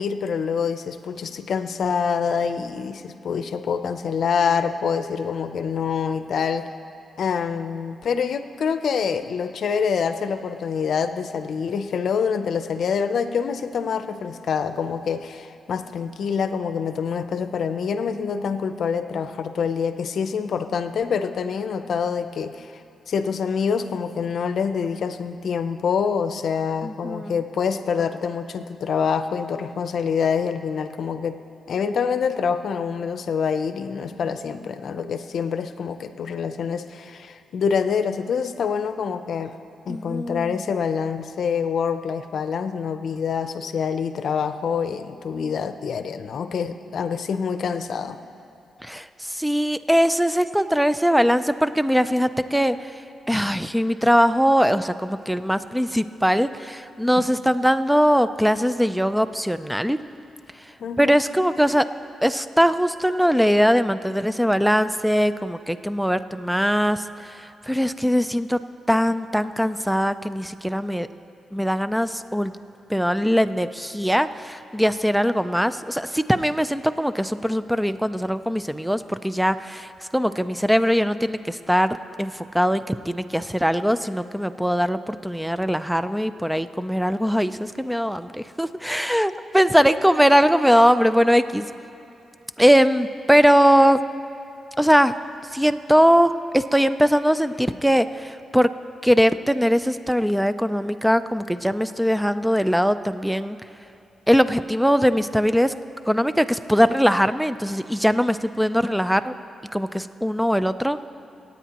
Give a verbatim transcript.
pero luego dices, pucha, estoy cansada y dices, pues ya puedo cancelar, puedo decir como que no y tal. Am, pero yo creo que lo chévere de darse la oportunidad de salir es que luego durante la salida de verdad yo me siento más refrescada, como que más tranquila, como que me tomo un espacio para mí, ya no me siento tan culpable de trabajar todo el día, que sí es importante, pero también he notado de que si a tus amigos como que no les dedicas un tiempo, o sea, como que Ujú. puedes perderte mucho en tu trabajo y en tus responsabilidades y al final como que eventualmente el trabajo en algún momento se va a ir y no es para siempre, ¿no? Lo que siempre es como que tus relaciones duraderas. Entonces está bueno como que encontrar Ujú. ese balance, work-life balance, ¿no? Vida social y trabajo en tu vida diaria, ¿no? Que aunque sí es muy cansado. Sí, eso es encontrar ese balance porque mira, fíjate que ay, en mi trabajo, o sea, como que el más principal, nos están dando clases de yoga opcional, pero es como que, o sea, está justo en lo- la idea de mantener ese balance, como que hay que moverte más, pero es que me siento tan, tan cansada que ni siquiera me, me da ganas o el- me da la energía de hacer algo más. O sea, sí también me siento como que súper, súper bien cuando salgo con mis amigos porque ya es como que mi cerebro ya no tiene que estar enfocado en que tiene que hacer algo, sino que me puedo dar la oportunidad de relajarme y por ahí comer algo. Ay, sabes que me ha dado hambre. Pensar en comer algo me da hambre. Bueno, X. Em, pero, o sea, siento, estoy empezando a sentir que por querer tener esa estabilidad económica, como que ya me estoy dejando de lado también el objetivo de mi estabilidad económica, que es poder relajarme, entonces, y ya no me estoy pudiendo relajar, y como que es uno o el otro.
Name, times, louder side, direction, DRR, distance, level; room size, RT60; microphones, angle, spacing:
voice 1, 0.0-6.7 7.2-22.8 23.1-31.4 31.7-39.6 39.9-48.2 57.1-57.4 60.8-61.2, left 6 dB, 70° left, 9 dB, 0.6 m, -26 dB
voice 2, 26.8-27.4 39.9-40.6 48.8-52.9 53.3-60.0 61.0-61.9 62.2-68.6 68.9-71.1 71.5-72.5 72.9-91.7 92.6-94.0 94.8-95.1 95.5-98.7 99.0-103.6 104.3-105.7 106.1-109.3 109.7-111.0, equal, ahead, 12 dB, 0.4 m, -21 dB
26.0 x 9.1 x 3.0 m, 2.8 s
cardioid pair, 90°, 0 cm